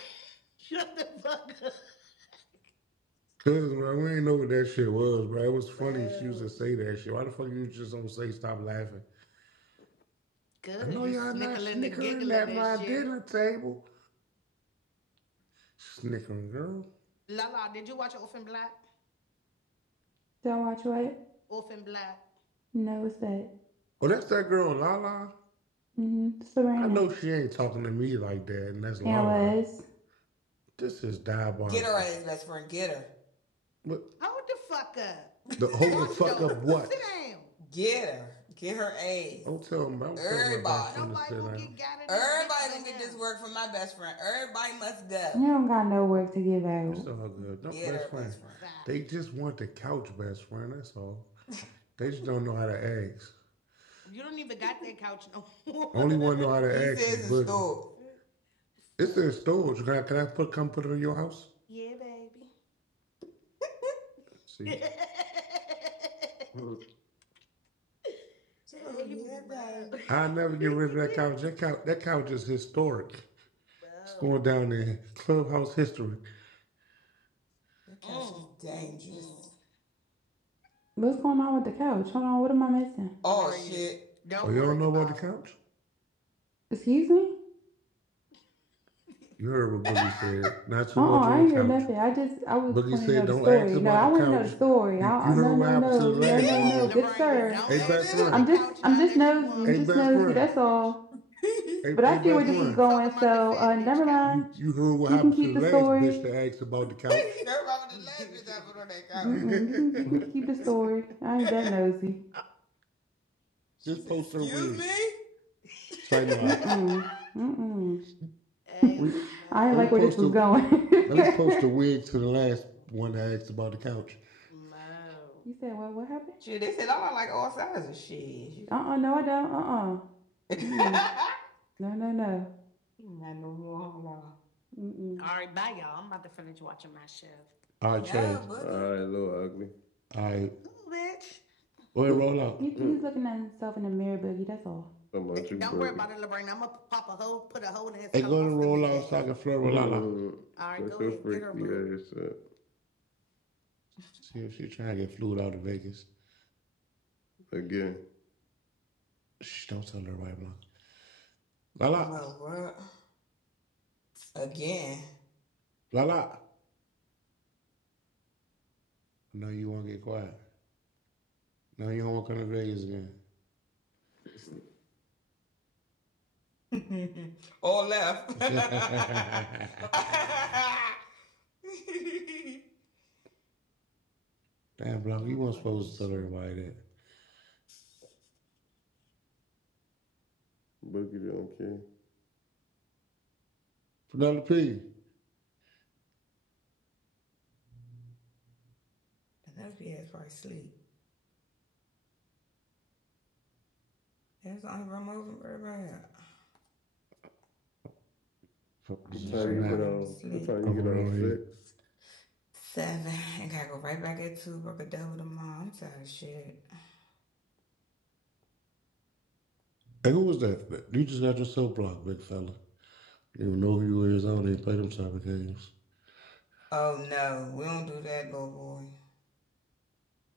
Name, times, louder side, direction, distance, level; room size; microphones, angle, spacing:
voice 1, 0.0-2.4 5.8-6.6 10.6-13.1 17.3-18.7 21.5-22.2 34.2-35.3 35.8-36.6 36.9-37.5 40.9-43.2 48.3-48.9 54.0-56.5 58.0-58.1 59.0-59.3 61.7-62.5 64.6-66.5 68.0-68.3 68.7-70.2 70.6-71.3 73.8-74.4 78.0-79.5 83.3-83.8 84.2-85.2 88.3-88.4 89.1-89.2 96.9-100.6 102.2-104.3 107.9-108.7 115.6-116.1 118.7-120.2 121.1-121.3 124.5-125.5 135.2-137.4 140.7-141.4 141.8-141.9 145.3-149.3 150.6-151.8, left 3 dB, 70° left, 1.0 m, -38 dB
voice 2, 3.4-9.0 10.8-13.8 15.8-16.8 24.0-25.3 26.8-29.5 30.8-31.8 33.8-34.0 35.6-36.9 39.5-41.7 46.9-51.2 52.0-53.3 53.9-54.1 55.9-57.0 57.3-57.5 59.0-61.4 64.5-64.7 70.1-73.2 74.1-76.6 84.4-85.4 89.4-91.7 92.7-94.4 95.0-96.9 97.7-98.4 99.6-100.4 101.8-102.8 104.2-107.2 109.1-110.0 112.3-112.4 113.9-114.8 116.0-116.5 118.0-118.3 119.0-119.1 119.7-120.3 121.1-122.6 122.9-124.5 124.8-124.9 137.8-138.4 140.1-140.5 141.9-142.5 148.1-150.0 154.3-156.0 159.4-160.5 161.0-161.2 161.8-162.3 165.9-166.3 169.3-170.3 171.8-173.1 178.5-180.4 184.8-186.7 194.1-194.8 208.9-209.8 210.7-211.3 220.0-222.5 222.9-225.7 226.2-226.3 226.6-226.7, right 3 dB, 55° right, 0.5 m, -29 dB
voice 3, 20.4-21.1 22.7-23.5 26.0-27.0 29.0-29.6 45.3-47.1 81.0-83.1 86.7-87.3 91.0-97.6 98.3-98.6 98.8-101.0 102.0-104.4 105.1-106.2 109.2-112.1 116.4-117.0 117.3-118.0 118.8-121.6 125.5-126.2 128.7-130.0 130.6-131.0 131.8-132.5 134.8-135.2 142.6-144.9, right 1 dB, 15° right, 0.6 m, -25 dB
voice 4, 31.6-33.1 35.8-35.9 37.7-39.4 40.2-41.0 42.1-45.4 47.4-48.5 51.5-51.7 52.2-52.3 56.7-57.8 63.6-63.9 68.7-70.0 77.9-79.3 83.2-83.9 89.8-90.5 95.9-96.9 97.7-98.3 101.1-101.9 106.8-109.3 110.6-110.7 111.4-111.7 113.8-115.1 115.9-117.3 126.4-128.9 130.5-131.4 133.0-134.3 138.0-138.8 154.0-154.1 162.0-163.0 164.3-165.1 176.7-177.3 177.6-179.4 179.9-181.2 181.6-182.6 185.2-186.3 199.5-200.7 204.4-206.3 209.1-210.5 212.0-212.2 212.5-216.9 226.7-228.9, left 1 dB, 25° left, 1.2 m, -33 dB
voice 5, 138.6-139.7 142.1-143.0 145.1-146.0 149.6-150.3 150.8-152.3 157.5-158.0 174.3-174.6 187.7-187.8 190.8-191.8 209.3-211.4, left 3 dB, 55° left, 0.5 m, -33 dB
12.0 x 9.8 x 4.6 m
head